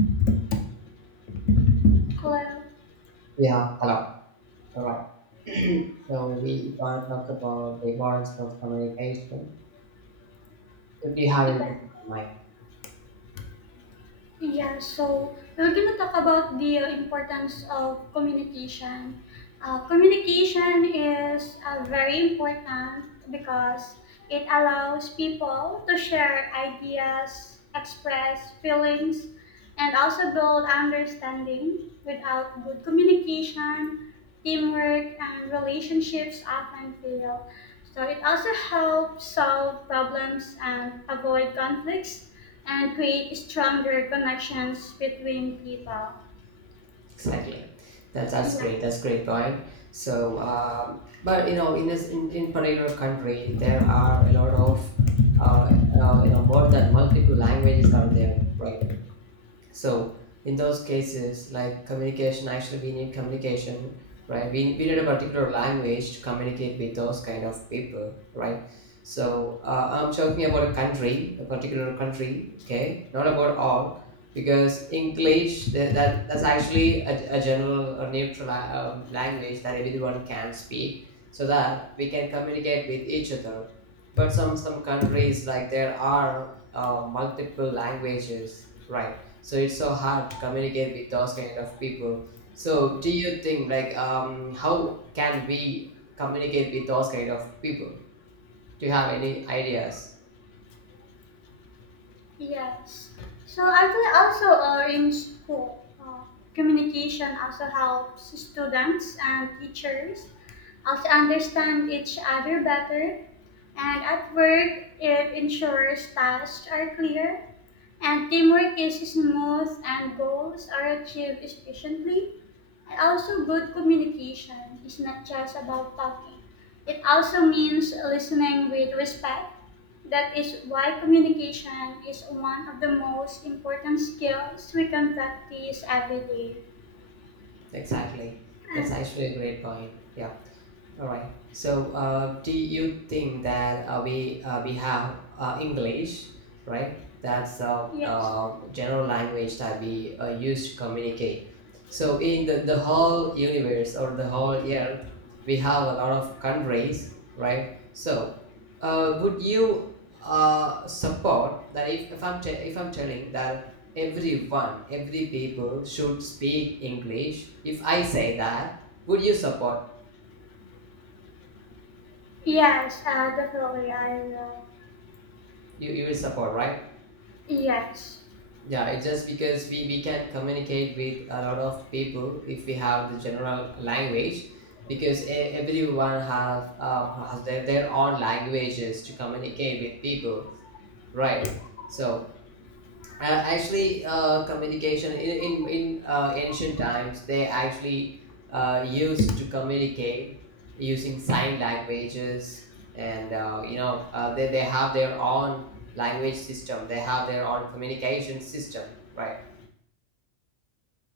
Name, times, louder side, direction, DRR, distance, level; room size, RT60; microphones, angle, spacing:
voice 1, 1.3-2.6 11.6-11.7 14.4-15.3 15.6-19.1 19.6-23.0 23.3-23.8 24.3-27.3 28.0-28.3 28.6-29.1 29.8-31.7 32.1-33.9 34.4-37.4 38.0-42.1 42.7-46.1 48.4-48.7 53.5-54.4 55.0-58.5 85.0-85.1 102.4-102.7 103.6-105.2 105.5-105.7 106.0-106.2 106.6-108.0 108.3-110.1 110.9-113.1 113.8-114.7 115.0-117.4 118.0-121.3 121.8-122.2 122.9-126.1 127.0-129.4 130.1-136.5 138.7-138.9 147.9-148.1 172.5-174.5 177.5-178.1 191.4-191.5 191.8-191.9 199.2-199.3, left 3 dB, 75° left, 4 dB, 1.0 m, -24 dB
voice 2, 3.4-4.0 4.7-5.0 5.5-9.5 11.0-11.6 12.0-12.2 47.2-54.8 55.4-58.8 59.7-60.1 60.4-63.9 64.3-73.9 74.3-80.9 81.3-83.6 84.1-86.5 86.7-88.6 88.9-89.1 89.4-92.2 92.6-95.8 96.2-97.9 98.8-100.1 137.7-138.3 138.7-140.3 141.0-141.3 141.5-146.3 146.7-146.9 147.2-151.4 151.9-155.0 155.5-157.0 157.4-157.7 157.9-158.3 158.8-159.8 160.2-163.6 164.0-168.7 169.1-169.8 175.8-176.8 178.6-184.4 184.9-190.4 191.1-191.4 191.9-192.2 193.2-198.1 198.5-199.3 199.5-200.3 200.8-202.6 202.9-205.6 205.9-209.3, right 1 dB, 45° right, -1 dB, 0.7 m, -27 dB
5.0 x 3.4 x 3.1 m, 0.64 s
omnidirectional pair, 1.3 m